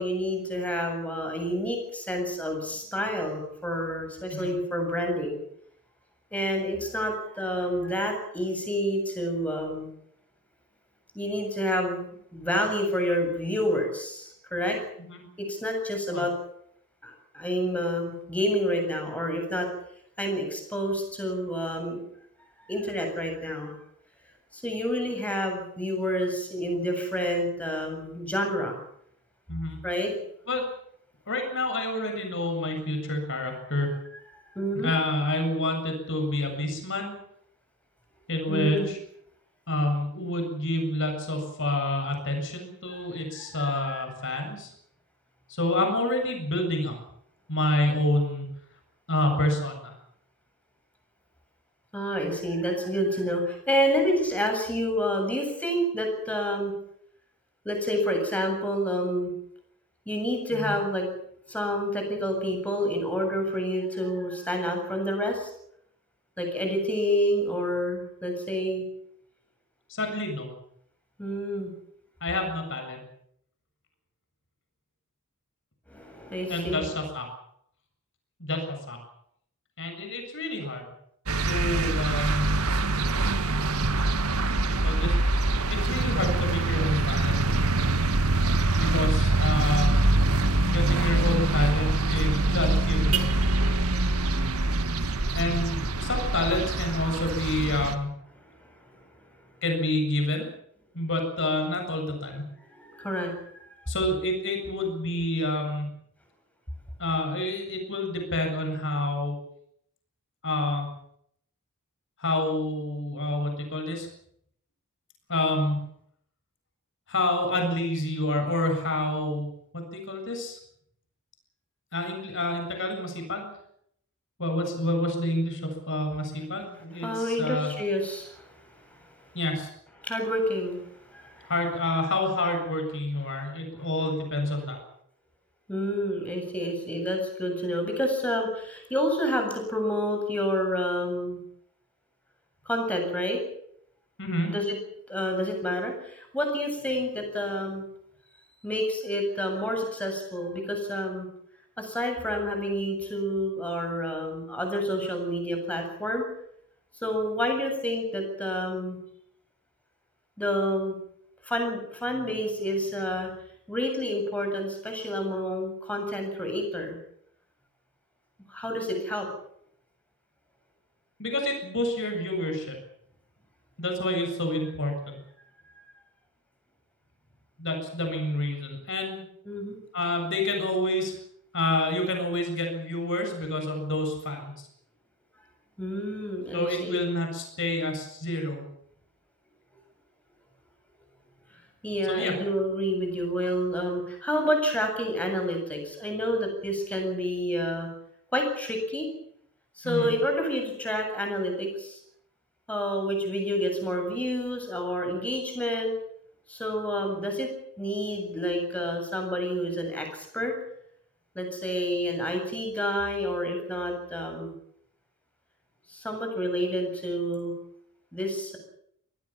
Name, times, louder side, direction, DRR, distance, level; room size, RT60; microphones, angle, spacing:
voice 1, 0.0-5.4 6.3-9.9 11.1-12.0 12.3-14.8 15.4-16.3 17.0-19.7 20.2-22.0 22.6-23.7 24.5-28.8 29.8-30.2 34.5-34.9 38.5-38.9 43.3-44.0 51.9-56.7 57.6-59.3 60.1-61.1 61.5-65.5 66.4-68.8 71.2-71.7 75.9-77.0 102.7-103.7 127.0-128.5 130.0-131.5 135.7-141.4 142.7-143.4 144.5-144.8 145.1-147.9 148.6-151.3 151.8-156.2 157.0-159.0 160.4-161.0 161.4-163.3 163.7-167.0 168.5-169.3 175.8-175.9 179.4-179.8 185.8-187.0 191.8-197.9 198.3-199.1 199.8-202.0 202.7-205.9 206.5-207.5 207.8-210.5 211.3-214.5 215.9-217.5 218.1-218.6, equal, 5° left, 3 dB, 7.8 m, -29 dB
voice 2, 31.3-33.9 34.7-37.1 38.3-39.0 39.7-44.7 45.5-46.9 47.5-48.5 49.1-49.9 60.5-60.8 69.9-70.5 72.2-73.0 76.5-77.3 78.4-79.0 79.8-80.9 81.5-82.4 84.6-85.2 85.7-87.4 88.8-89.9 90.6-93.3 95.3-98.1 99.6-100.5 100.9-102.4 103.9-105.9 107.0-109.4 110.4-110.9 112.2-114.1 115.3-115.8 117.1-119.5 119.7-120.6 121.9-123.5 124.4-127.7 129.3-129.7 131.5-134.8 144.2-144.5 168.9-169.0 171.2-172.8 173.8-175.2 177.6-179.2 179.9-181.2 181.5-184.7 186.5-188.6 192.1-192.3 199.8-200.1, left 1 dB, 60° left, 4 dB, 7.6 m, -28 dB
sound 1, 81.3-97.9, right 2 dB, 90° right, 1.8 m, -24 dB
25.5 x 19.0 x 7.4 m, 0.69 s
head